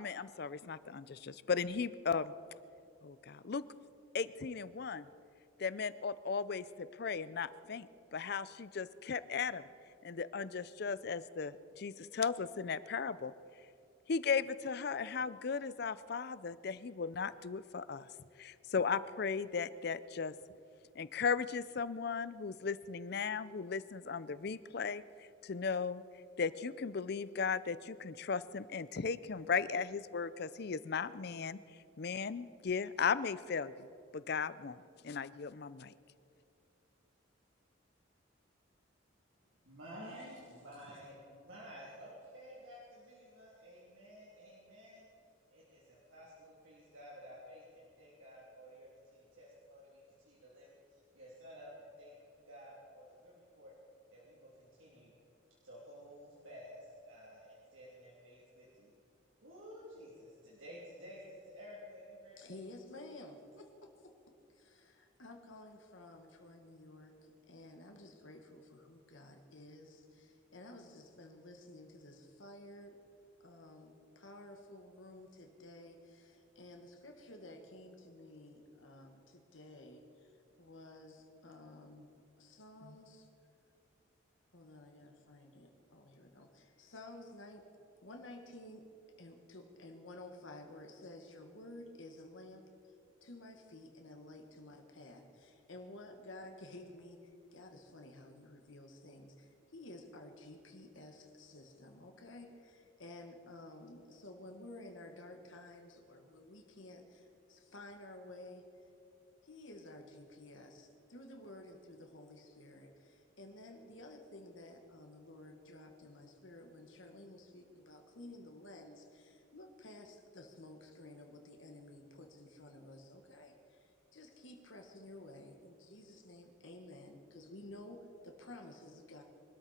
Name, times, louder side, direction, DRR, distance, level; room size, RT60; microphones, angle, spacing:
voice 1, 0.0-2.3 3.0-3.6 4.1-5.1 5.6-9.7 10.0-13.3 14.1-18.1 18.4-20.3 21.0-26.0 26.4-31.6 32.0-33.9 34.1-35.9, left 5 dB, 50° left, 16 dB, 0.5 m, -36 dB
voice 2, 39.6-45.1 45.5-52.1 52.4-53.7 54.1-55.1 55.6-58.9 59.4-62.5, equal, 85° right, -6 dB, 3.1 m, -53 dB
voice 3, 62.4-64.1 64.5-67.2 67.5-73.0 73.4-80.3 80.6-83.3 84.5-87.6 88.0-88.9 89.2-93.0 93.2-108.6 109.4-129.2, left 1 dB, 75° left, 3 dB, 1.7 m, -53 dB
24.0 x 13.0 x 4.4 m, 2.6 s
head